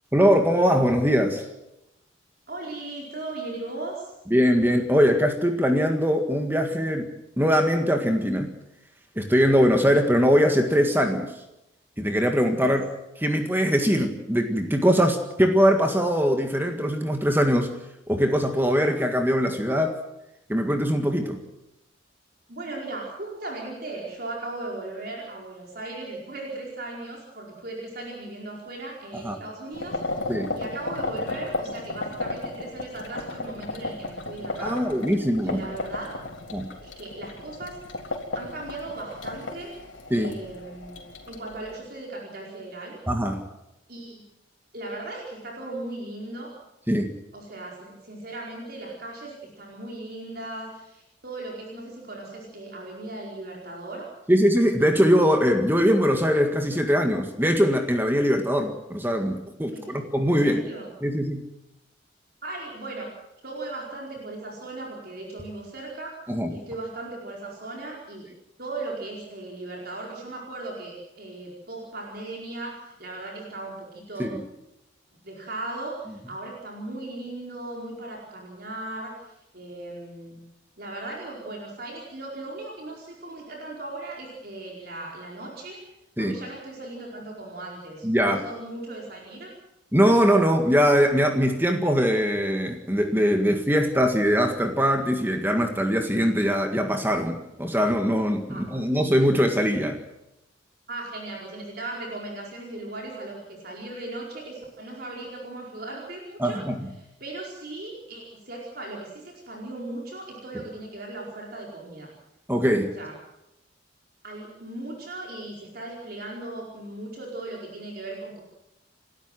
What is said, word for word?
Olor, ¿cómo vas? Buenos días. Oli, ¿todo bien y vos? Bien, bien. Oye, acá estoy planeando un viaje nuevamente a Argentina. Estoy yendo a Buenos Aires, pero no voy hace tres años. Y te quería preguntar, ¿qué me puedes decir? ¿De, de qué cosas, qué puede haber pasado diferente en los últimos tres años? ¿O qué cosas puedo ver que ha cambiado en la ciudad? Que me cuentes un poquito. Bueno, mira, justamente yo acabo de volver a Buenos Aires después de tres años, porque estuve tres años viviendo afuera en Ajá. Estados Unidos, y Sí. acabo de volver, o sea que básicamente tres años atrás fue el momento en el que me fui de Ah, acá, y buenísimo. la verdad Ah, es que las cosas han cambiado bastante Sí. eh, en cuanto a lo, yo soy de Capital Federal, Ajá. y la verdad es que está todo muy lindo. Sí. O sea, sin- sinceramente las calles están muy lindas, todo lo que es, no sé si conoces eh, Avenida del Libertador. Sí, sí, sí, sí. De hecho, yo, eh, yo viví en Buenos Aires casi siete años. De hecho, en la, en la Avenida Libertador. O sea, ju- conozco ¿En muy bien. serio? Sí, sí, sí. Ay, bueno, yo voy bastante por esa zona porque de hecho vivo cerca Ajá. y estoy bastante por esa zona y todo lo que es eh, Libertador, que yo me acuerdo que eh, post pandemia la verdad que estaba un Sí. poquito dejado, ahora está muy lindo, muy para caminar. eh, la verdad que Buenos Aires, lo, lo único que no sé cómo está tanto ahora es eh, la, la noche, porque ya no Sí. estoy saliendo tanto como antes. ¿Vos Ya. sos mucho de salir? No, no, no. Ya, ya mis tiempos de, de, de- de fiestas y de after parties y de quedarme hasta el día siguiente ya, ya pasaron. O sea, no, no, no, Ah, no soy mucho de salir ya. Ah, genial. Pues si necesitabas recomendaciones de lugares a los que salir de noche, eso no sabría cómo ayudarte mucho, Ajá. pero sí, eh, se ha expa- lo que sí se expandió mucho es todo lo que tiene que ver la oferta de comida. Ok. O sea, hay mucho y se está desplegando mucho todo lo que tiene que ver con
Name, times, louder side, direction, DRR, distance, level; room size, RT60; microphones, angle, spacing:
voice 1, 0.1-1.5 4.3-7.1 7.4-8.5 9.2-11.3 12.0-12.9 13.2-17.7 18.1-20.0 20.5-21.4 29.2-29.4 30.3-30.5 34.6-35.6 36.5-36.7 40.1-40.3 43.1-43.4 46.9-47.1 54.3-60.6 61.0-61.4 66.3-66.5 74.2-74.4 86.2-86.3 88.0-88.4 89.9-100.0 106.4-106.8 112.5-112.9, equal, 10° right, 4 dB, 1.8 m, -22 dB
voice 2, 2.5-4.1 22.5-30.3 30.5-34.9 35.4-36.2 36.8-37.8 38.3-39.8 40.2-41.0 41.3-43.0 43.9-44.2 44.7-46.6 47.3-54.1 59.7-60.0 60.3-60.9 62.4-63.1 63.4-66.2 66.5-68.3 68.6-74.3 75.2-80.4 80.8-85.8 86.2-89.6 98.5-98.8 100.9-106.6 107.0-112.1 113.0-113.1 114.2-118.4, right 2 dB, 50° right, -2 dB, 4.8 m, -37 dB
sound 1, 29.7-41.8, left 2 dB, 80° left, 3.7 m, -34 dB
29.0 x 13.0 x 7.6 m, 0.90 s
head